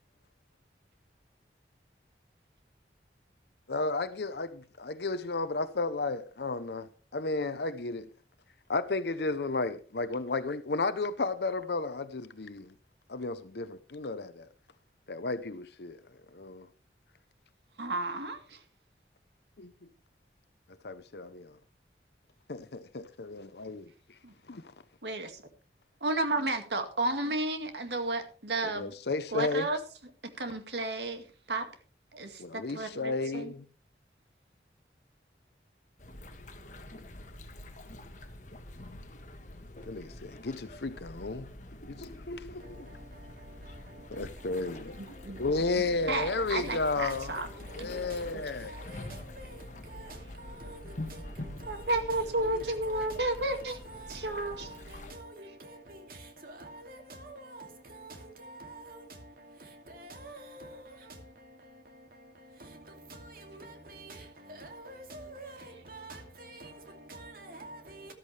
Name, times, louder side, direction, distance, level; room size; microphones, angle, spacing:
voice 1, 3.7-8.1 8.7-12.7 13.1-14.5 15.1-16.0 16.3-16.7 19.6-19.7 20.8-21.6 22.5-23.9 24.5-24.6 28.6-29.7 32.4-33.6 39.9-41.5 41.9-43.0 44.1-44.9 45.4-47.3 47.8-48.8, left 3 dB, 70° left, 0.8 m, -33 dB
voice 2, 17.8-18.6 24.2-24.3 25.0-25.4 26.0-28.9 29.3-29.8 30.2-31.7 32.1-33.5 44.2-44.3 45.0-45.4 45.7-47.5 51.7-53.8 54.1-54.7 61.1-61.2, right 2 dB, 80° right, 2.2 m, -32 dB
sound 1, 36.0-55.1, left 1 dB, 45° left, 1.5 m, -45 dB
voice 3, 42.6-68.1, right 1 dB, 55° right, 2.6 m, -48 dB
14.0 x 12.5 x 3.4 m
head